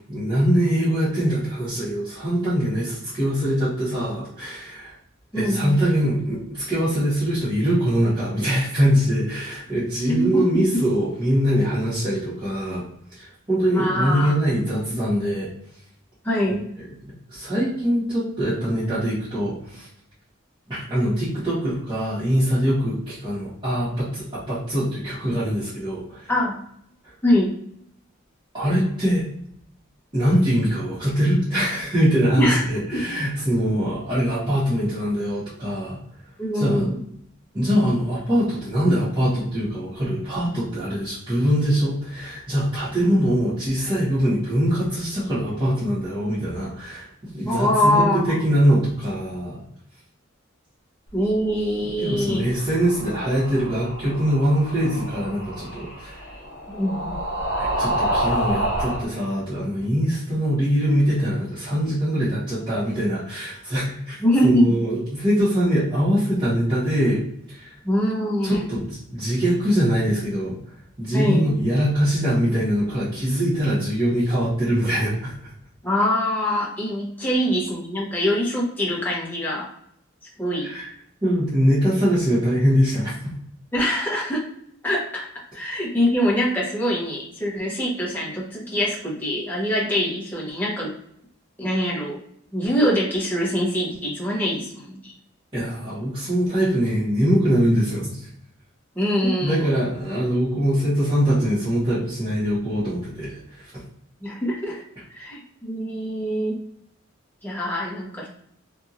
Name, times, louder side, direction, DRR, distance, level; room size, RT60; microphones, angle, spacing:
voice 1, 0.1-4.9 5.3-12.8 13.1-15.5 17.3-19.9 20.7-26.3 28.5-29.3 30.1-36.0 36.5-36.8 37.5-49.6 52.0-56.2 57.6-64.2 64.4-67.2 67.5-67.7 68.4-70.6 71.0-75.3 80.6-80.9 81.2-83.3 95.5-98.3 99.2-103.7, equal, 25° right, -13 dB, 1.2 m, -23 dB
voice 2, 5.3-5.8 10.1-10.3 13.7-14.4 16.2-16.7 26.3-26.6 27.2-27.5 32.3-32.6 32.9-33.1 36.4-37.0 47.4-48.4 51.1-52.5 56.7-57.2 64.2-64.8 67.8-68.7 71.1-71.5 75.8-79.7 80.4-80.7 83.7-84.5 84.8-85.3 85.5-90.9 91.6-92.2 92.5-95.1 99.0-99.7 104.2-104.8 105.1-106.6 107.4-108.3, equal, 10° left, -5 dB, 0.8 m, -23 dB
sound 1, 52.3-59.1, right 1 dB, 65° left, 0.9 m, -28 dB
2.8 x 2.6 x 2.5 m, 0.69 s
head